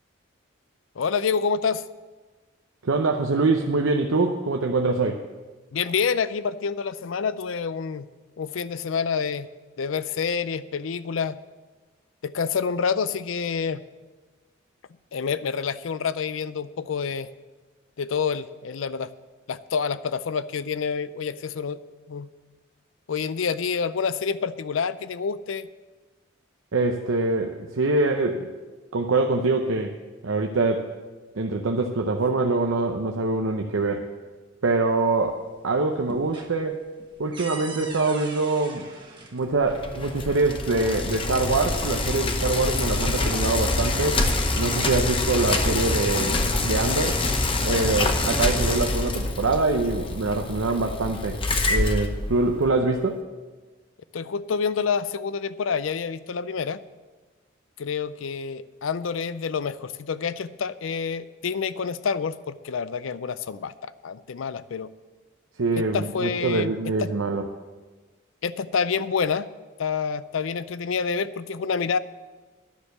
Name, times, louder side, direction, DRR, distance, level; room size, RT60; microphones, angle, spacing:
voice 1, 1.0-1.8 5.7-8.1 8.4-9.5 9.8-11.4 12.2-13.8 15.1-17.3 18.0-19.1 19.5-21.8 22.1-22.3 23.1-25.7 54.1-56.8 57.8-64.9 65.7-66.7 67.0-67.1 68.4-69.5 69.8-72.0, left 6 dB, 80° left, 15 dB, 0.5 m, -27 dB
voice 2, 2.8-5.2 26.7-28.5 28.9-29.9 30.2-30.9 31.4-34.1 34.6-36.8 37.2-38.8 39.3-44.2 44.6-47.2 47.6-51.4 51.7-53.2 65.6-67.4, right 3 dB, 85° right, 3 dB, 0.7 m, -24 dB
sound 1, 34.9-35.6 35.9-39.9 41.0-41.1 41.5-42.4 42.8-44.5 45.4-46.2, right 2 dB, 25° right, 1.3 m, -43 dB
Bicycle, 39.6-52.8, left 2 dB, 25° left, 0.9 m, -26 dB
10.5 x 6.6 x 8.1 m, 1.3 s
head